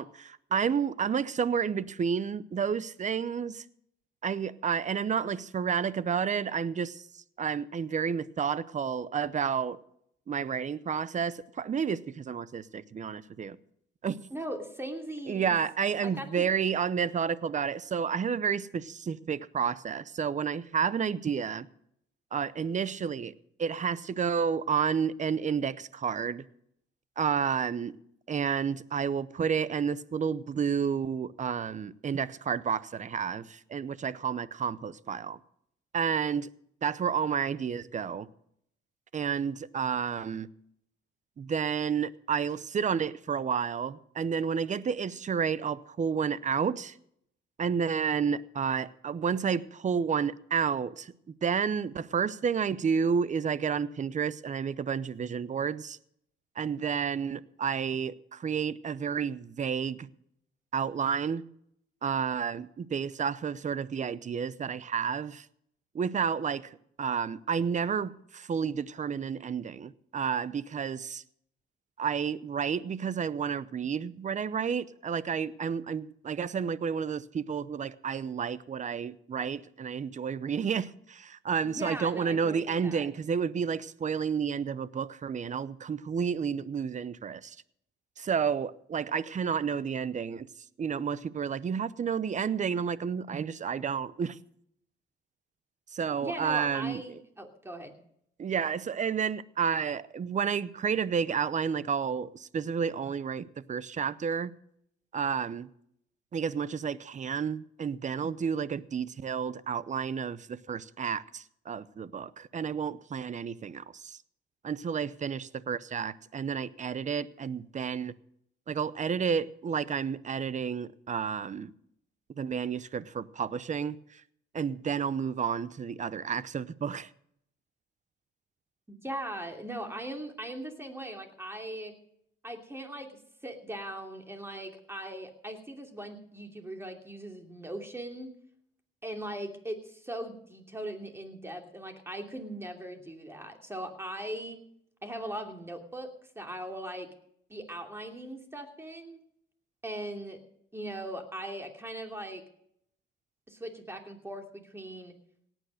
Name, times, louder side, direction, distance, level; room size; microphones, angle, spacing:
voice 1, 0.0-3.6 4.2-9.8 10.3-13.6 14.0-14.2 15.3-21.7 22.3-23.3 23.6-26.4 27.2-27.9 28.3-35.4 35.9-36.5 36.8-38.3 39.1-40.5 41.4-47.0 47.6-51.1 51.4-56.0 56.6-60.1 60.7-61.4 62.0-65.5 65.9-71.2 72.0-87.6 88.2-90.5 90.8-94.4 95.9-97.2 98.4-104.5 105.1-105.7 106.3-114.2 114.6-118.2 118.7-121.7 122.4-124.2 124.5-127.1, right 7 dB, 40° right, 0.7 m, -31 dB
voice 2, 14.3-15.6 16.0-16.5 81.6-83.1 96.2-98.0 128.9-131.9 132.4-133.1 133.4-138.3 139.0-144.6 145.0-146.1 146.3-147.1 147.5-149.2 149.8-150.4 150.7-152.4 153.5-155.1, right 1 dB, 10° right, 2.8 m, -39 dB
18.0 x 9.1 x 6.5 m
cardioid pair, 90°, 20 cm